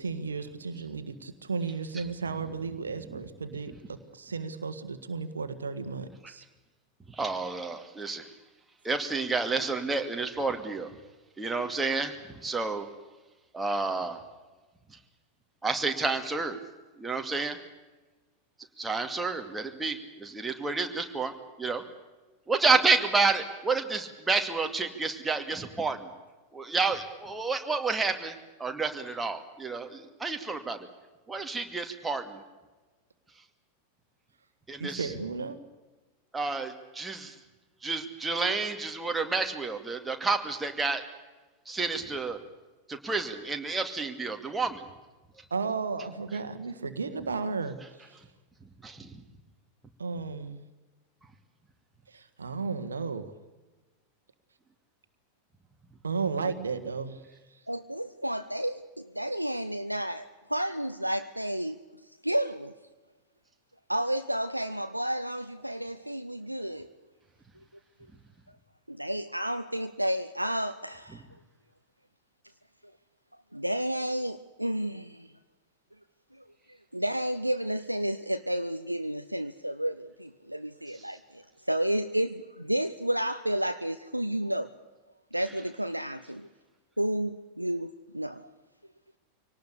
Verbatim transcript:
ten years, potentially get to twenty year sentence. However, legal experts predict a sentence closer to twenty-four to thirty months. Oh, uh, listen, Epstein got less than that in his Florida deal. You know what I'm saying? So, uh, I say time served. You know what I'm saying? Time served. Let it be. It is what it is at this point. You know. What y'all think about it? What if this Maxwell chick gets gets a pardon? Y'all, what what would happen or nothing at all? You know. How you feel about it? What if she gets pardoned in this? Uh, just just Ghislaine, just what her Maxwell, the, the accomplice that got sentenced to to prison in the Epstein deal, the woman. Oh, I forgot. I'm forgetting about her. Um, I don't know. I don't like that though. At this point, they they handing out pardons like they skittles. Oh, it's okay, my boy. As long as you pay that fee, we good. They, I don't think they, um, they ain't, mm, they ain't giving a sentence if they was giving a sentence to regular people. Let me say it like that. So it, it, this is what I feel like is who you know. That's what it come down to. Who you know.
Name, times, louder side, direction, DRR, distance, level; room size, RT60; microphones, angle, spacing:
voice 1, 0.0-6.4 34.8-35.6 45.5-47.8 48.0-48.2 50.0-50.6 52.1-53.2 56.0-57.2, right 4 dB, 75° right, 11 dB, 1.6 m, -34 dB
voice 2, 7.1-8.3 8.8-10.9 11.4-12.9 13.5-14.2 15.6-16.6 17.0-17.6 18.8-21.8 22.5-26.1 26.5-30.8 31.3-32.4 34.7-35.1 36.3-37.3 37.8-41.0 41.7-42.4 42.9-44.8 48.8-49.1, right 4 dB, 10° right, 5 dB, 2.4 m, -30 dB
voice 3, 57.7-61.8 62.2-62.7 63.9-66.9 68.9-71.2 73.5-75.3 76.4-76.5 76.9-84.7 85.3-86.5 87.0-88.5, right 1 dB, 90° right, 8 dB, 0.7 m, -31 dB
24.5 x 18.5 x 8.4 m, 1.2 s
figure-of-eight pair, 90°, 0 cm